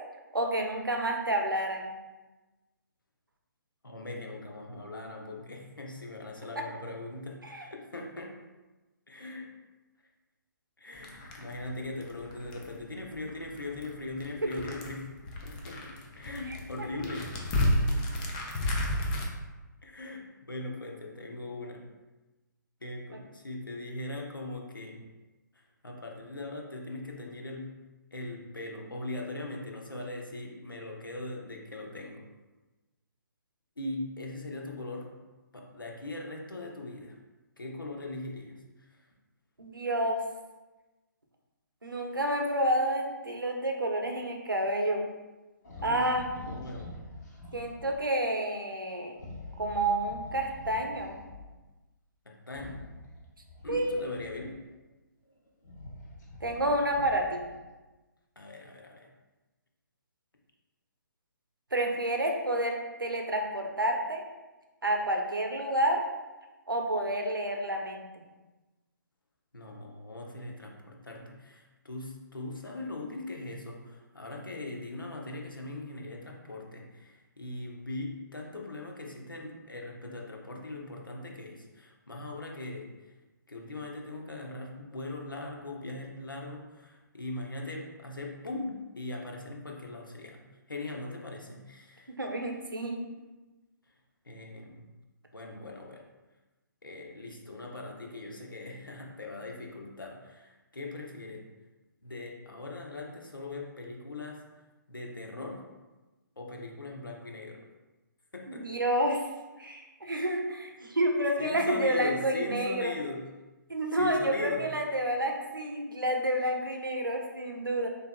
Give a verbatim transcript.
o que nunca más te hablaran. Hombre, que nunca más me hablaran porque si me van a hacer la misma pregunta. Imagínate que te pregunten de repente, ¿tiene frío, tiene frío, tiene frío, tiene frío, tiene frío? Horrible. Bueno, pues te tengo una. Que si te dijeran como que a partir de ahora te tienes que teñir el, el pelo, obligatoriamente, no se vale decir me lo quedo desde que lo tengo. Y ese sería tu color pa- de aquí el resto de tu vida. ¿Qué color elegirías? Dios, nunca me he probado estilos de colores en el cabello. Ah, Bueno, siento que como un castaño. castaño. Mm, eso te vería bien. Tengo una para ti. A ver, a ver, a ver. ¿Prefieres poder teletransportarte a cualquier lugar o poder leer la mente? No, teletransportarte. ¿Tú, tú sabes lo útil que es eso? Ahora que di una materia que se llama Ingeniería de Transporte y vi tantos problemas que existen eh, respecto al transporte y lo importante que es. Más ahora que, que últimamente tengo que agarrar vuelos largos, viajes largos. Y imagínate hacer pum y aparecer en cualquier lado. Sería genial, ¿no te parece? Sí. Eh, bueno, bueno, bueno. Eh, listo, una para ti que yo sé que te va a dificultar. ¿Qué prefieres? ¿De ahora en adelante solo ver películas de terror o películas en blanco y negro? Dios, yo creo que Sin las de sonido, blanco y sin negro. sonido, sin No, yo creo que sonido. las de blanco, sí, las de blanco y negro, sin duda.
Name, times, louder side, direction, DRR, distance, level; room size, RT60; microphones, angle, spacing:
voice 1, 0.3-1.9 7.4-7.6 16.5-17.0 39.6-40.2 41.8-45.1 45.8-46.3 47.5-49.2 49.6-51.2 53.7-54.1 56.4-57.4 61.7-64.2 64.8-66.0 66.7-68.2 92.2-93.0 108.5-109.2 109.6-112.9 113.7-117.9, right 1 dB, 85° right, 2 dB, 0.8 m, -29 dB
voice 2, 3.8-8.3 9.1-9.5 10.8-15.0 15.4-17.3 19.8-21.8 22.8-25.0 25.8-27.7 28.1-32.2 33.8-35.1 35.5-37.2 37.6-38.6 45.8-46.9 52.2-52.8 53.6-54.5 58.4-59.1 69.5-82.9 83.5-90.4 90.7-92.1 94.2-94.9 95.3-96.0 96.8-101.4 102.0-104.4 104.9-105.6 106.4-107.6 108.3-108.8 111.4-113.2 113.9-114.7, left 2 dB, 85° left, 1 dB, 0.9 m, -40 dB
sound 1, 10.9-19.3, left 1 dB, 25° left, 0.5 m, -33 dB
sound 2, 45.6-48.0 49.1-51.5 52.4-54.8 55.3-57.7, left 2 dB, 55° left, 1.1 m, -46 dB
6.7 x 2.9 x 2.2 m, 1.1 s
figure-of-eight pair, 140°, 11 cm